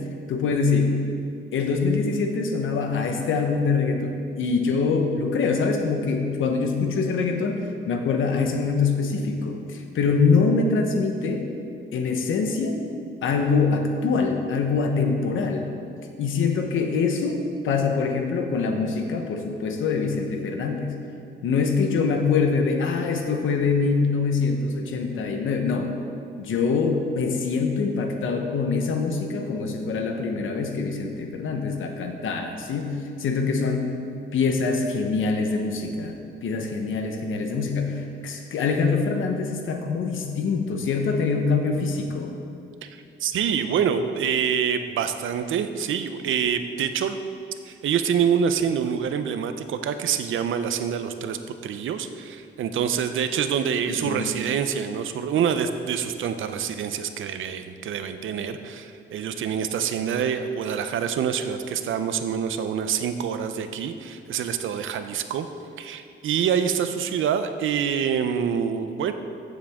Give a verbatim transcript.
Tú puedes decir, el dos mil diecisiete sonaba a este álbum de reggaetón. Y yo lo creo, ¿sabes? Como que cuando yo escucho ese reggaetón, me acuerda a ese momento específico. Pero no me transmite, en esencia, algo actual, algo atemporal. Y siento que eso pasa, por ejemplo, con la música, por supuesto, de Vicente Fernández. No es que yo me acuerde de, ah, esto fue de mil novecientos ochenta y nueve. No, yo me siento impactado con esa música como si fuera la primera vez que Vicente Fernández la cantara, ¿sí? Siento que son piezas geniales de música, piezas geniales, geniales de música. Alejandro Fernández está como distinto, ¿cierto? Ha tenido un cambio físico. Sí, bueno, eh, bastante, sí. Eh, de hecho, ellos tienen una hacienda, un lugar emblemático acá que se llama la Hacienda de los Tres Potrillos. Entonces, de hecho, es donde es su residencia, ¿no? Su, una de, de sus tantas residencias que, debe, que deben tener. Ellos tienen esta hacienda de Guadalajara, es una ciudad que está más o menos a unas cinco horas de aquí, es el estado de Jalisco. Y ahí está su ciudad. Eh, bueno,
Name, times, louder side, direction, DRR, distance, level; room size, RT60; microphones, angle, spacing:
voice 1, 0.3-1.0 1.5-11.5 11.9-12.8 13.2-15.7 16.2-20.9 21.4-25.9 26.4-34.0 34.3-42.3 54.0-54.4, left 4 dB, 90° left, 4 dB, 1.1 m, -24 dB
voice 2, 42.8-47.2 47.6-65.5 65.8-69.1, right 7 dB, 80° right, 9 dB, 0.6 m, -26 dB
14.5 x 7.4 x 3.6 m, 2.5 s
wide cardioid pair, 160°, 20 cm